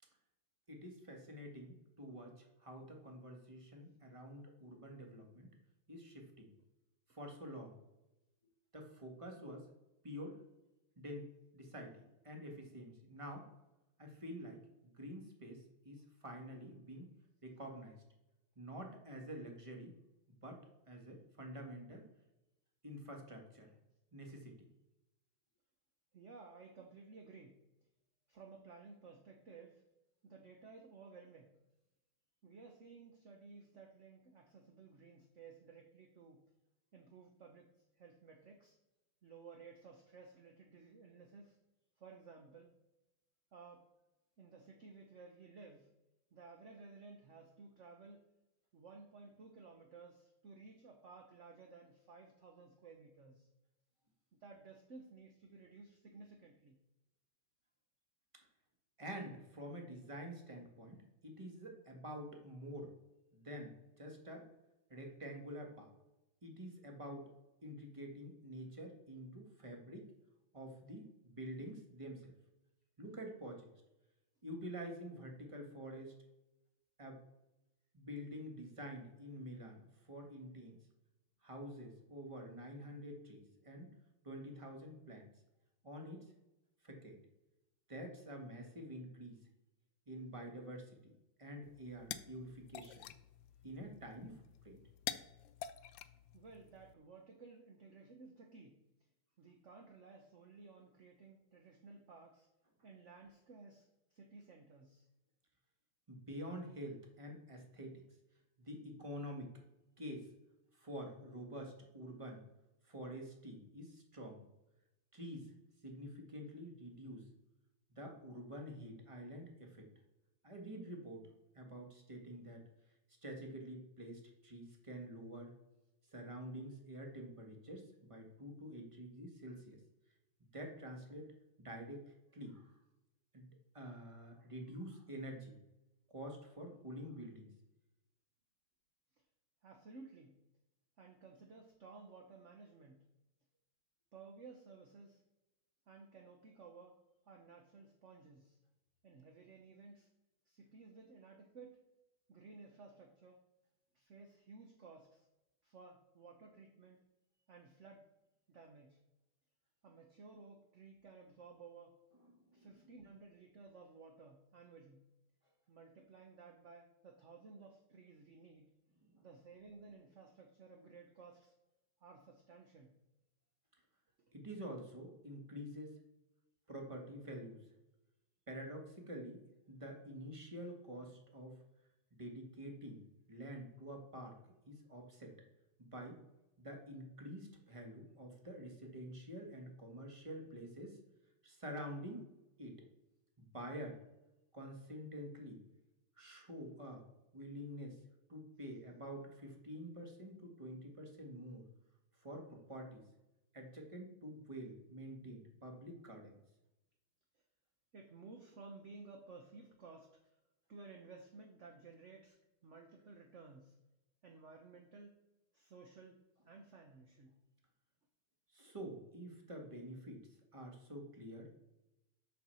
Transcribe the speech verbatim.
It is fascinating to watch how the conversation around urban development is shifting. For so long, the focus was pure density and efficiency. Now, I feel like green space is finally being recognized not as a luxury but as a fundamental infrastructure necessity. Yeah, I completely agree. From a planning perspective, the data is overwhelming. We are seeing studies that link accessible green space directly to improved public health metrics, lower rates of stress related illnesses. For example, uh, in the city with where we live, the average resident has to travel one point two kilometers to reach a park larger than five thousand square meters. That distance needs to be reduced significantly. And from a design standpoint, it is about more than just a rectangular park. It is about integrating nature into fabric of the buildings themselves. Look at projects utilizing vertical forest, a building designed in Milan for intense houses over nine hundred trees and twenty thousand plants on its facade. That's a massive increase in biodiversity and air purification in a tiny footprint. Well, that vertical integration is the key. We can't rely solely on creating traditional parks in land scarce city centers. Beyond health and aesthetics, the economic case for robust urban forestry is strong. Trees significantly reduce the urban heat island effect. I read report about stating that strategically placed trees can lower surroundings air temperatures by two to eight degrees Celsius. That translate directly uh, reduce energy cost for cooling buildings. Absolutely. And consider stormwater management. Pervious surfaces and canopy cover are natural sponges. In heavy rain events, cities with inadequate green infrastructure face huge costs for water treatment and flood damage. A mature oak tree can absorb over fifteen hundred liters of water annually. Multiplying that by the thousands of trees we need, the savings in infrastructure upgrade costs are substantial. It is also increases property values. Paradoxically, the initial cost of dedicating land to a park is offset by the increased value of the residential and commercial places surrounding it. Buyer consistently show a willingness to pay about fifteen percent to twenty percent more for properties adjacent to well maintained public gardens. It moves from being a perceived cost to an investment that generates multiple returns: environmental, social, and financial. So, if the benefits are so clear,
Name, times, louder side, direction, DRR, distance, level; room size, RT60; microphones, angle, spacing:
voice 1, 0.7-5.5 5.9-6.5 7.1-7.8 8.7-9.7 10.0-10.4 11.0-11.3 11.5-13.5 14.0-17.1 17.4-18.0 18.5-20.0 20.3-22.0 22.8-23.7 24.1-24.6 59.0-62.9 63.3-64.5 64.9-65.9 66.4-67.3 67.6-70.1 70.5-72.3 73.0-73.7 74.4-76.2 77.0-77.2 77.9-80.8 81.4-83.9 84.2-85.3 85.8-86.3 86.8-87.2 87.9-89.4 90.1-91.1 91.4-93.1 93.6-94.8 106.1-108.0 108.6-109.6 110.0-110.3 110.7-112.4 112.8-114.4 115.1-115.5 115.8-117.3 117.9-119.9 120.4-121.3 121.5-122.6 123.2-125.5 126.1-129.8 130.4-131.3 131.6-132.7 133.3-133.5 133.7-135.5 136.1-137.5 162.3-162.7 169.0-169.1 174.3-176.0 176.7-177.7 178.5-181.6 182.1-184.4 184.7-185.3 185.8-186.2 186.6-191.0 191.4-192.2 192.6-192.8 193.4-194.0 194.5-195.6 196.2-197.0 197.3-198.0 198.3-201.7 202.2-203.1 203.5-206.3 218.5-221.5, equal, 15° right, 2 dB, 1.6 m, -48 dB
voice 2, 26.1-27.6 28.3-29.8 30.2-31.6 32.4-36.4 36.9-38.8 39.2-41.6 42.0-42.8 43.5-43.9 44.4-45.9 46.3-48.3 48.7-53.5 54.4-56.8 96.3-98.8 99.4-102.5 102.8-105.1 139.6-140.4 141.0-143.1 144.1-145.2 145.9-148.6 149.0-150.1 150.5-151.8 152.3-153.4 153.9-155.3 155.6-157.0 157.5-158.1 158.5-159.0 159.8-162.0 162.5-165.0 165.7-168.7 169.2-171.5 172.0-172.9 174.2-174.3 207.9-210.4 210.7-212.4 212.6-213.8 214.2-215.2 215.5-217.3, right 4 dB, 50° right, 3 dB, 1.0 m, -56 dB
sound 1, 91.6-96.9, left 11 dB, 75° left, 1.2 m, -49 dB
6.7 x 5.9 x 6.9 m, 0.94 s
omnidirectional pair, 2.3 m